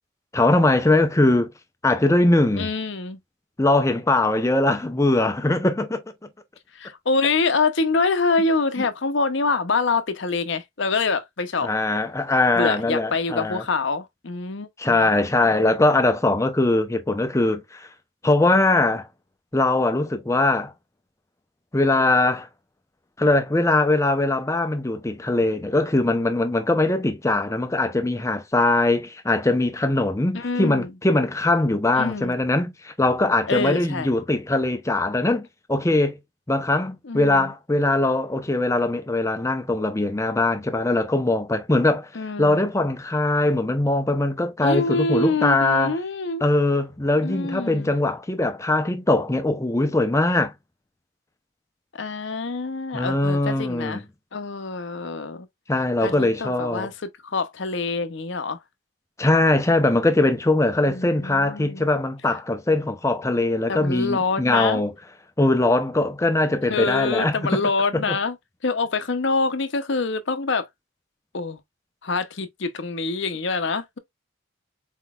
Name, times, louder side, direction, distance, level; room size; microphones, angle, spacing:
voice 1, 0.3-1.5 1.8-2.7 3.6-6.0 8.8-8.9 11.6-13.6 14.8-17.9 18.2-19.1 19.5-20.7 21.7-22.5 23.2-36.2 36.5-42.1 42.4-46.0 46.4-50.5 52.9-54.0 55.7-56.9 59.2-64.9 65.4-67.6 67.9-68.2, left 2 dB, 15° left, 0.5 m, -21 dB
voice 2, 2.6-3.2 6.7-11.7 12.5-15.1 30.3-30.9 31.9-32.4 33.5-34.1 37.0-37.5 42.1-42.7 44.6-46.4 47.2-47.9 51.9-54.0 54.3-55.5 56.0-56.9 57.2-58.6 60.9-61.8 63.7-64.8 66.7-68.4 68.6-70.7 71.3-71.6 72.0-74.0, left 3 dB, 55° left, 0.7 m, -25 dB
4.5 x 3.9 x 2.3 m
head